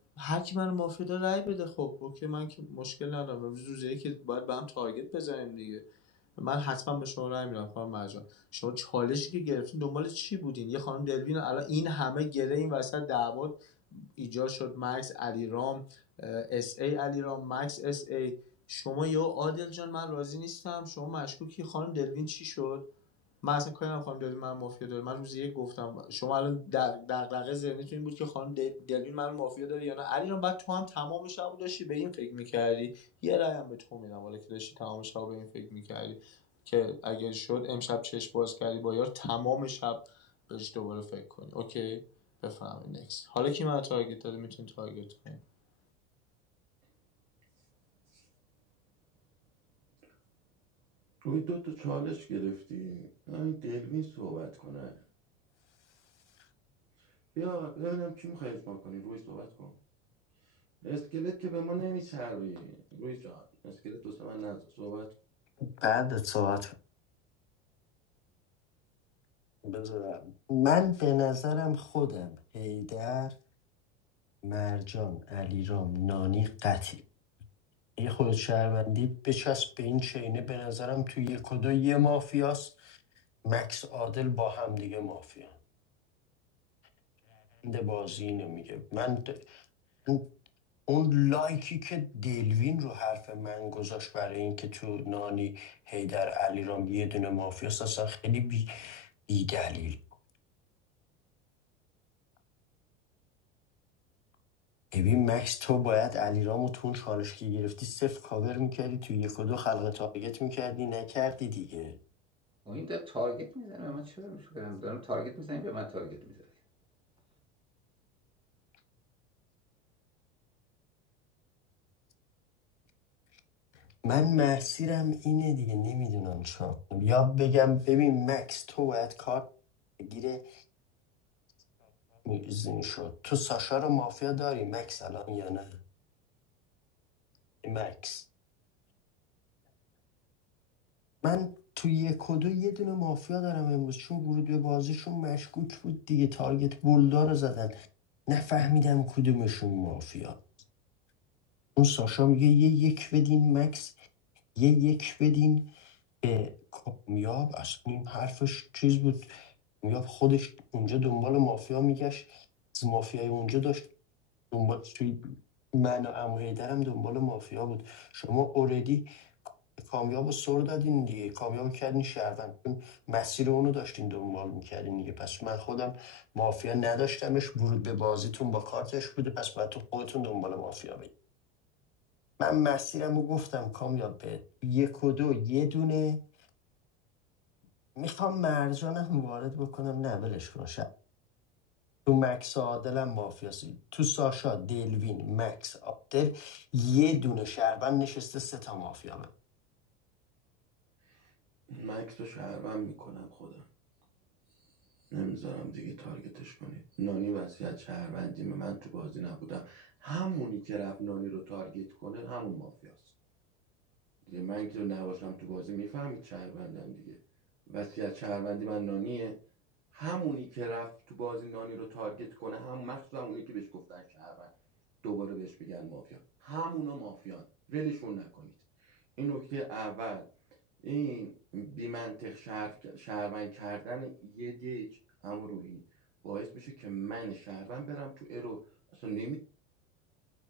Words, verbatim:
هر کی منو مافیا داره رای بده. خب اوکی، من که مشکل ندارم. روزی که باید به هم تارگت بزنیم دیگه. من حتما به شما رای میدم خانم مرجان. شما چالشی که گرفتین دنبال چی بودین؟ یه خانم دلوین الان این همه گله این وسط دعوا ایجاد شد، مکس علیرام اس ای علیرام مکس اس ای، شما یا عادل جان من راضی نیستم، شما مشکوکی. خانم دلوین چی شد؟ من اصلا کاری ندارم خانم دلوین من مافیا داره. من روز یک گفتم شما الان در دغدغه ذهنیتون این بود که خانم دلوین من مافیا داره یا نه. علیرام بعد تو هم تمام شب داشتی به این فکر می‌کردی، یه رأی هم به تو میدم والا که داشتی تمام شب به این فکر می‌کردی که اگه شد امشب چش باز کردی با یار تمام شب بهش دوباره فکر کنی. اوکی بفهمید نکست. حالا کی من تارگت داده میتونید تارگت کنید. روی دو تا چالش گرفتی، همین دلوین صحبت کنه. بیا آقا ببینم کی میخوای اجماع کنی. روی صحبت کن. اسکلت که به ما نمیچربی روی جان، اسکلت دوست من نذار. صحبت بعد صحبت بذارم. من به نظرم خودم حیدر مرجان علیرام نانی قطعی یه خود شهروندی بچسب به این چینه. به نظرم توی یک و دو یه مافیاست، مکس عادل با هم دیگه مافیا. ده بازی اینو میگه. من اون لایکی که دلوین رو حرف من گذاشت برای این که تو نانی حیدر علیرام یه دونه مافیاست اصلا خیلی بی, بی دلیل. ببین مکس تو باید علیرامو تو اون چالش که گرفتی صفر کاور میکردی، توی یک و دو خلق تارگت میکردی، نکردی دیگه. این داره تارگت میزنه من چرا میشکنم؟ دارم تارگت میزنیم به من تارگت میزنه. من مسیرم اینه دیگه، نمیدونم چا یا بگم ببین مکس تو باید کار بگیره میزین شد. تو ساشا رو مافیا داری مکس الان یا نه؟ مکس من تو یک و دو یه دونه مافیا دارم امروز، چون ورود به بازیشون مشکوک بود دیگه. تارگت بولدار رو زدن، نفهمیدم کدومشون مافیا. اون ساشا میگه یه یک بدین مکس، یه یک بدین به کامیاب. اصلا این حرفش چیز بود. کامیاب خودش اونجا دنبال مافیا میگشت، از مافیای اونجا داشت دنبال، توی من و عمو حیدرم دنبال مافیا بود. شما اوردی کامیاب رو سر دادین دیگه، کامیاب کردین شهروند، مسیر اونو داشتین دنبال میکردین دیگه. پس من خودم مافیا نداشتمش، ورود به بازیتون با کارتش بوده، پس باید تو خودتون دنبال مافیا بید. من مسیرم رو گفتم کامیاب به یک و دو یه دونه میخوام مرجانم وارد بکنم، نه بلش کن شد. تو مکس عادلم مافیاسی، تو ساشا دلوین مکس عادل یه دونه شهروند نشسته، سه تا مافیا. من مکس رو شهروند میکنم خودم، نمیذارم دیگه تارگتش کنید. نانی وصیت شهروندی من تو بازی نبودم، همونی که رفت نانی رو تارگت کنه همون مافیاست دیگه. من که نباشم تو بازی میفهمید شهروندم دیگه. وصیت شهروندی من نانیه، همونی که رفت تو بازی نانی رو تارگت کنه، هم مخصوصا اونی که بهش گفتن شهروند دوباره بهش بگن مافیا، همونا مافیان، ولشون نکنید. این نکته اول. این بی منطق شهر... شهروند کردن یه دیگ هم روحی باعث میشه که من شهروند برم تو ارور. اصلا نمی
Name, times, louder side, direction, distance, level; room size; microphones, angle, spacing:
voice 1, 0.2-5.8 6.4-18.3 18.7-22.8 23.4-36.4 36.7-40.0 40.5-42.0 42.4-45.4, left 7 dB, 45° left, 1.6 m, -34 dB
voice 2, 51.2-54.9 57.0-57.1 57.4-59.7 60.8-65.1 201.1-201.3 201.7-203.6 205.1-213.1 214.3-217.2 217.7-219.4 219.9-224.5 225.0-227.4 227.7-228.5 228.8-230.3 230.8-234.9 235.2-235.8 236.2-238.6 238.9-239.4, right 5 dB, 75° right, 2.0 m, -38 dB
voice 3, 65.6-66.7 69.6-73.3 74.4-77.0 78.0-83.0 83.4-85.5 87.6-89.6 90.1-90.2 90.9-100.0 104.9-112.0 124.0-129.4 130.0-130.6 132.2-135.8 137.6-138.2 141.2-147.9 148.3-150.3 151.8-154.1 154.6-155.9 156.2-156.8 157.1-159.5 159.8-162.4 162.7-163.8 164.5-165.3 165.7-169.3 169.9-181.1 182.4-186.2 188.0-190.8 192.1-199.3, left 9 dB, 80° left, 1.1 m, -30 dB
voice 4, 112.7-116.5, left 1 dB, 15° right, 2.7 m, -38 dB
4.8 x 4.8 x 4.9 m
hypercardioid pair, 85°, 35 cm